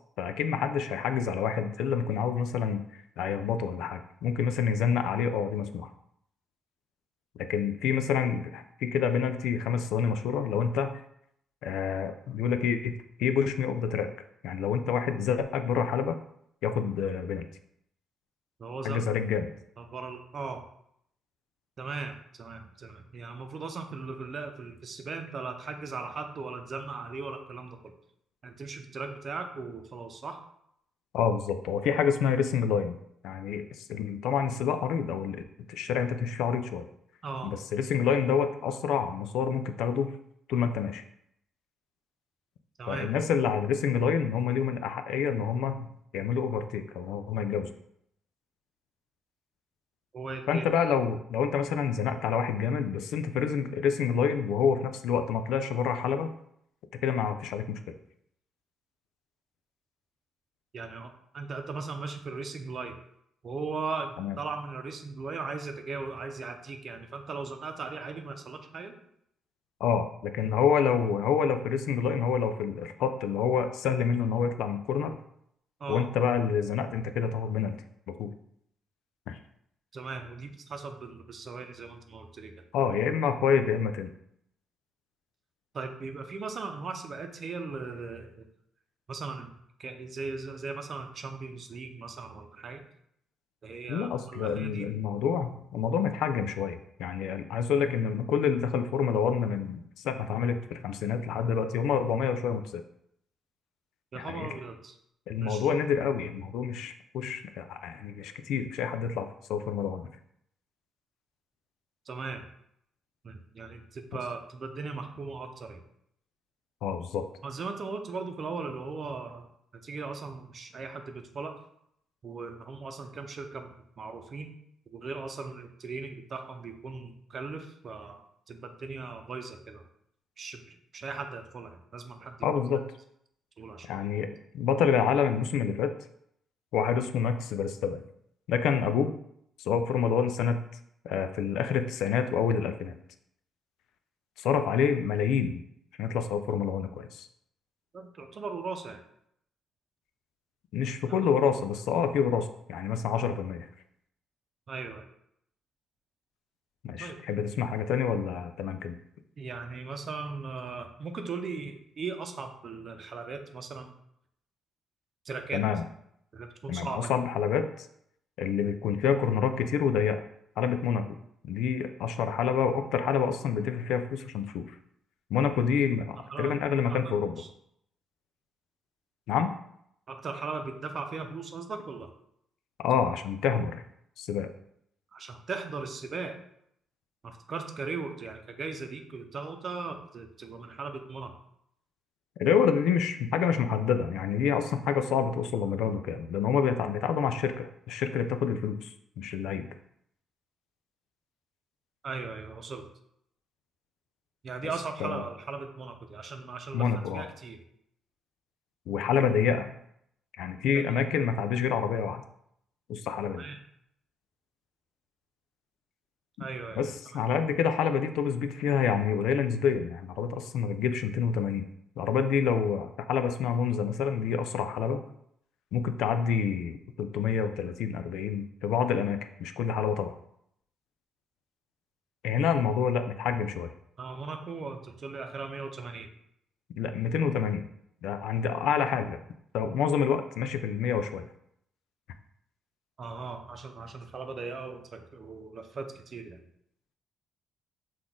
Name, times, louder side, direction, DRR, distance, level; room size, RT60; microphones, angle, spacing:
voice 1, 0.2-2.8 3.2-5.9 7.4-11.0 11.6-12.9 13.2-14.1 14.4-16.2 16.6-17.5 18.8-19.5 31.1-33.0 33.2-35.4 35.7-36.9 37.4-40.1 40.5-41.0 42.9-45.9 46.1-47.7 50.5-56.3 57.0-57.9 64.2-64.4 69.8-75.2 75.9-77.8 78.1-78.3 79.3-79.4 82.7-84.1 93.9-102.8 104.1-104.5 105.3-110.1 116.8-117.2 132.4-132.9 133.8-135.9 136.7-138.0 138.5-139.1 139.7-140.6 141.0-142.9 144.4-145.6 146.0-147.3 150.7-153.7 156.8-158.9 165.5-165.9 166.7-167.9 168.4-170.2 170.6-171.0 171.4-174.7 175.3-177.4 179.3-179.5 182.8-183.8 184.2-184.5 192.4-199.7 205.0-205.2 206.7-207.3 208.9-209.7 210.4-212.2 212.9-213.4 216.8-221.7 222.0-225.0 225.7-230.1 232.2-233.7 236.8-237.7 238.0-239.2 239.5-241.3, left 7 dB, 85° left, 9 dB, 0.3 m, -28 dB
voice 2, 18.6-19.0 19.8-20.7 21.8-27.9 28.4-30.4 37.2-37.5 42.8-43.1 50.1-50.6 60.7-63.0 63.4-69.0 75.8-76.1 79.9-82.5 85.7-88.5 89.1-92.8 93.6-94.9 104.1-105.0 105.4-105.7 112.1-112.5 113.2-115.8 117.4-121.6 122.2-124.6 124.9-128.2 128.5-129.8 130.4-132.4 133.6-133.9 147.9-149.0 151.1-151.2 154.7-155.1 157.0-157.2 159.4-163.9 165.2-165.7 166.3-167.1 176.3-176.6 177.0-177.5 180.1-182.1 185.1-186.4 187.2-191.3 202.0-202.9 204.4-207.6 210.7-211.0 213.4-213.6 216.4-217.2 234.0-236.1 238.7-238.8 243.0-246.4, right 4 dB, 50° right, 6 dB, 0.6 m, -38 dB
5.9 x 2.4 x 3.6 m, 0.73 s
cardioid pair, 90°, 0 cm